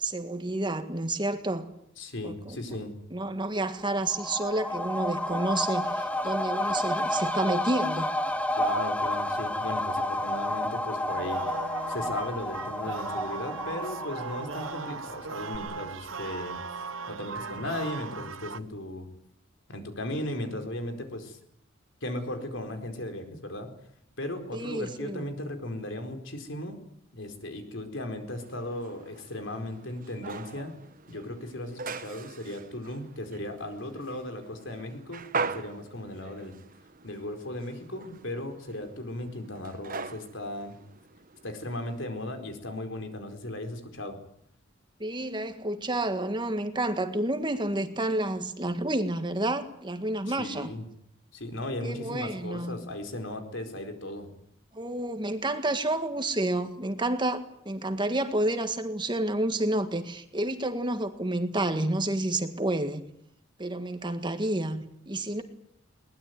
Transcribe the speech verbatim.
seguridad, ¿no es cierto? Sí, sí, sí. No, no viajar así sola, que uno desconoce dónde uno se, se está metiendo. Claro, claro, sí. Bueno, pues afortunadamente pues por ahí se sabe lo del tema de la inseguridad, pero pues no es tan complicado mientras este, no te metes con nadie, mientras estés en tu, en tu camino y mientras obviamente pues qué mejor que con una agencia de viajes, ¿verdad? Pero otro sí, lugar sí. que yo también te recomendaría muchísimo este, y que últimamente ha estado extremadamente en tendencia, yo creo que si lo has escuchado, sería Tulum, que sería al otro lado de la costa de México, sería más como en el lado del, del Golfo de México, pero sería Tulum en Quintana Roo. Está, está extremadamente de moda y está muy bonita, no sé si la hayas escuchado. Sí, la he escuchado, no, me encanta. Tulum es donde están las, las ruinas, ¿verdad? Las ruinas mayas. Sí, sí, no, y hay Qué muchísimas bueno. cosas, hay cenotes, hay de todo. Uh, me encanta, yo hago buceo, me encanta, me encantaría poder hacer buceo en algún cenote. He visto algunos documentales, no sé si se puede, pero me encantaría. Y si no,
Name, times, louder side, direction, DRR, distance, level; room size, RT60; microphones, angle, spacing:
voice 1, 0.0-1.7 2.2-2.6 3.1-8.1 24.5-25.2 45.0-50.7 51.8-52.8 54.7-63.0 63.6-65.4, right 1 dB, 25° right, 8 dB, 1.7 m, -30 dB
voice 2, 2.0-2.9 8.6-11.4 11.9-16.6 17.1-19.1 19.7-21.4 22.0-23.7 24.2-26.8 27.1-30.7 31.1-36.5 37.0-40.7 41.4-44.2 50.3-50.8 51.3-54.3, left 1 dB, 65° left, 6 dB, 4.6 m, -36 dB
sound 1, 3.8-15.2 15.5-15.6, left 1 dB, 5° left, 1.3 m, -31 dB
sound 2, 11.1-18.6, right 4 dB, 75° right, 1.0 m, -38 dB
sound 3, 28.3-42.0, right 4 dB, 45° right, 1.2 m, -41 dB
22.0 x 20.0 x 9.6 m, 0.72 s
head